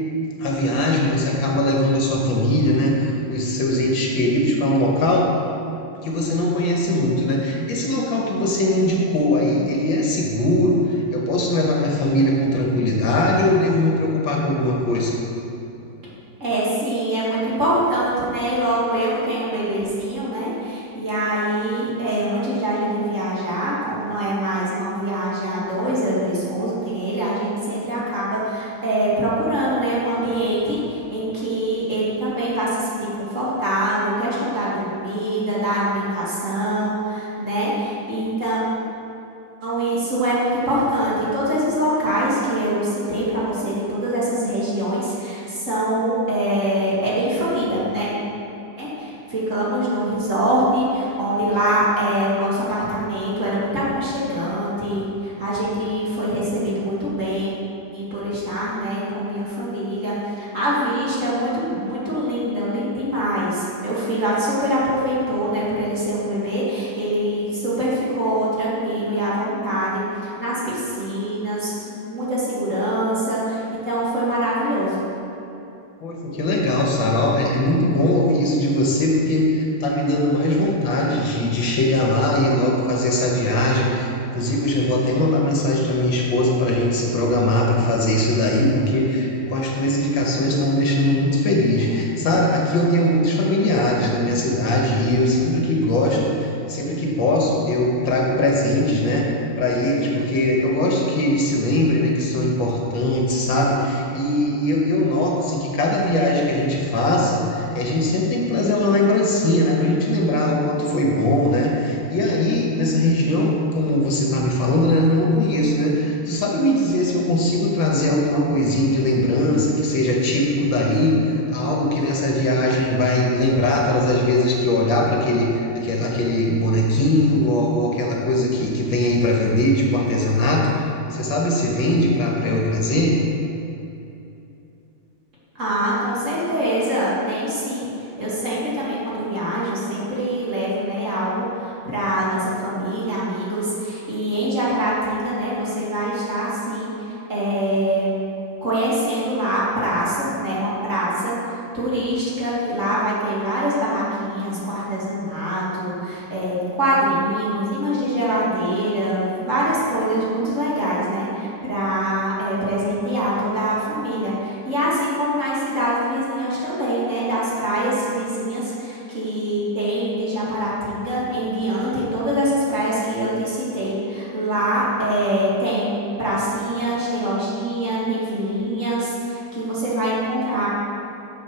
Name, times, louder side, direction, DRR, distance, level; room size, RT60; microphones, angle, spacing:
voice 1, 0.4-5.3 6.0-15.2 76.0-133.2, left 1 dB, 70° left, -1 dB, 1.8 m, -20 dB
voice 2, 16.4-38.6 39.6-48.1 48.8-57.5 57.9-75.0 135.6-137.9 138.2-148.1 148.6-175.9 176.2-180.7, right 1 dB, 40° right, -7 dB, 2.0 m, -24 dB
6.5 x 6.4 x 5.6 m, 2.9 s
omnidirectional pair, 2.2 m